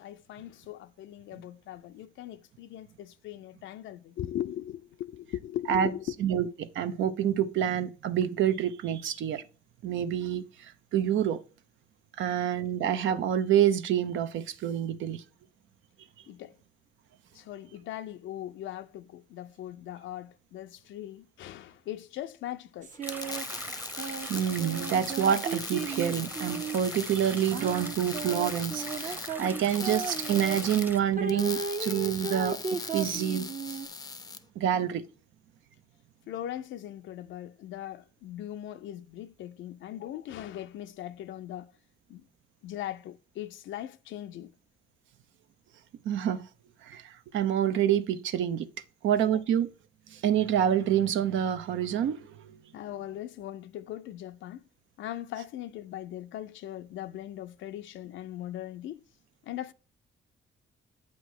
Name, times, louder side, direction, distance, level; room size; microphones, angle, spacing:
voice 1, 0.0-6.1 16.3-16.6 17.3-22.9 36.3-41.7 42.1-42.3 42.6-44.5 49.3-49.4 52.7-54.6 55.0-59.0 59.4-59.7, left 12 dB, 75° left, 0.4 m, -39 dB
voice 2, 6.2-9.4 9.8-11.4 12.2-15.2 24.3-33.8 34.6-35.0 46.0-46.4 46.8-48.7 49.0-49.7 50.1-52.6, right 9 dB, 80° right, 0.6 m, -27 dB
sound 1, 22.8-23.4 24.0-26.9 27.5-30.6 31.1-33.9, right 5 dB, 40° right, 0.8 m, -35 dB
sound 2, 22.9-34.4, left 4 dB, 20° left, 0.5 m, -40 dB
sound 3, 23.0-31.0, right 1 dB, 10° right, 0.8 m, -42 dB
8.3 x 3.0 x 6.2 m
cardioid pair, 90°, 20 cm